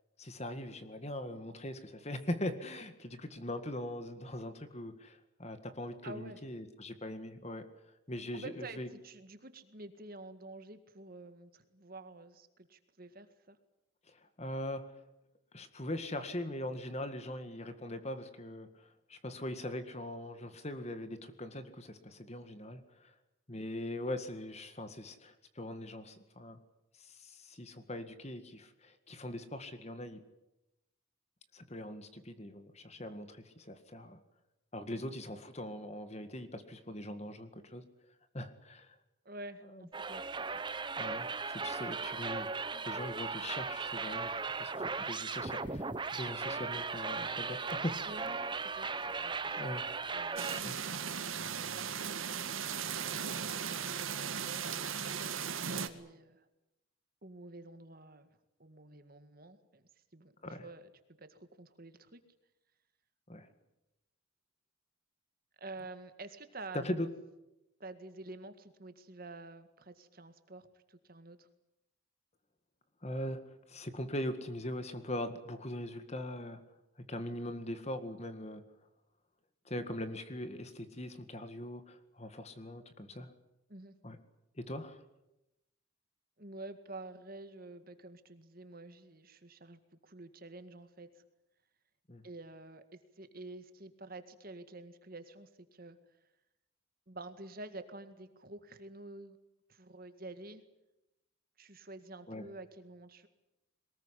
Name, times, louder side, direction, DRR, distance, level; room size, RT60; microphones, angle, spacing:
voice 1, 0.2-7.6 8.1-8.9 14.1-15.0 15.5-23.1 23.5-26.6 27.0-30.2 31.5-34.2 34.7-37.8 38.3-39.0 39.7-39.8 41.0-48.2 49.6-49.9 50.6-50.8 53.0-53.2 60.4-60.7 63.3-63.5 66.7-67.1 73.0-76.6 77.1-78.6 79.7-83.3 84.0-84.2 84.6-85.0 92.1-92.2 102.3-102.5, left 1 dB, 30° left, 9 dB, 1.9 m, -41 dB
voice 2, 6.0-6.4 8.3-13.6 34.8-35.1 39.3-40.3 48.0-49.8 50.1-51.9 53.8-56.5 57.2-58.3 58.6-59.8 60.1-60.9 61.2-62.2 65.6-67.0 67.8-71.5 83.7-83.9 86.4-91.2 92.2-96.0 97.1-99.4 99.7-100.6 101.6-103.3, right 2 dB, 45° right, 10 dB, 1.9 m, -49 dB
sound 1, 39.9-50.6, right 4 dB, 20° right, 0.9 m, -37 dB
sound 2, 50.4-55.9, right 7 dB, 75° right, 1.8 m, -37 dB
22.5 x 20.0 x 9.9 m, 0.91 s
head